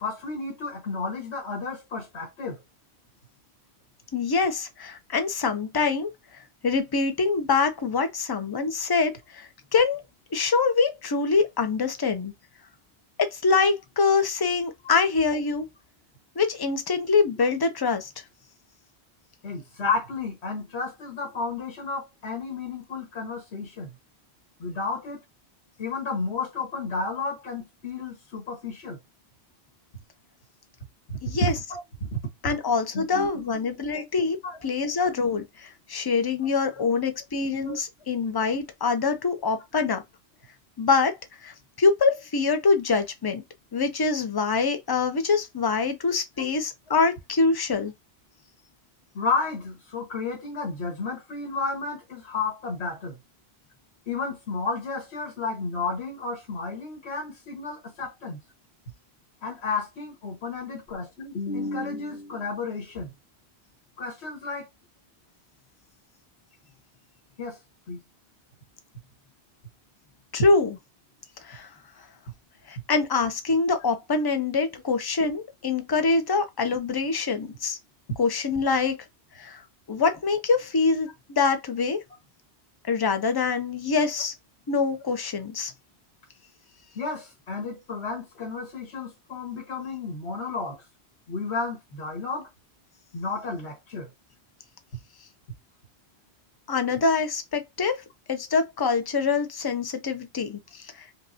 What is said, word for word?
First, we need to acknowledge the other's perspective. Yes, and sometime repeating back what someone said can show we truly understand. It's like uh, saying, I hear you, which instantly build the trust. Exactly, and trust is the foundation of any meaningful conversation. Without it, even the most open dialogue can feel superficial. Yes, and also the vulnerability plays a role. Sharing your own experience invite other to open up. But people fear to judgment, which is why uh, which is why to space are crucial. Right, so creating a judgment free environment is half the battle. Even small gestures like nodding or smiling can signal acceptance, and asking open ended questions encourages collaboration. Questions like, yes, please. True. And asking the open-ended question encourage the elaborations. Question like what make you feel that way rather than yes, no questions. Yes, and it prevents conversations from becoming monologues. We want dialogue, not a lecture. Another aspect is the cultural sensitivity.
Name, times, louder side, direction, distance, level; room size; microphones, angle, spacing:
voice 1, 0.0-2.6 19.4-23.9 24.6-25.2 25.8-29.0 31.1-32.5 32.9-33.3 34.4-34.5 36.7-36.8 37.6-37.8 39.7-39.8 49.1-53.2 54.1-58.4 59.4-63.1 64.0-64.7 67.4-67.6 67.9-68.0 87.0-90.8 91.3-92.5 93.1-94.1, left 3 dB, 85° left, 1.8 m, -32 dB
voice 2, 4.1-6.1 6.6-10.0 10.3-12.3 13.2-15.7 16.4-18.1 31.2-31.5 32.4-34.4 34.6-40.0 40.8-41.2 41.4-43.4 43.7-47.9 70.3-70.8 71.4-71.7 72.7-77.8 78.2-79.0 79.4-79.6 79.9-82.0 82.9-84.3 84.7-85.7 96.7-98.0 98.3-100.9, left 4 dB, 30° left, 0.4 m, -24 dB
5.4 x 2.2 x 2.7 m
omnidirectional pair, 1.1 m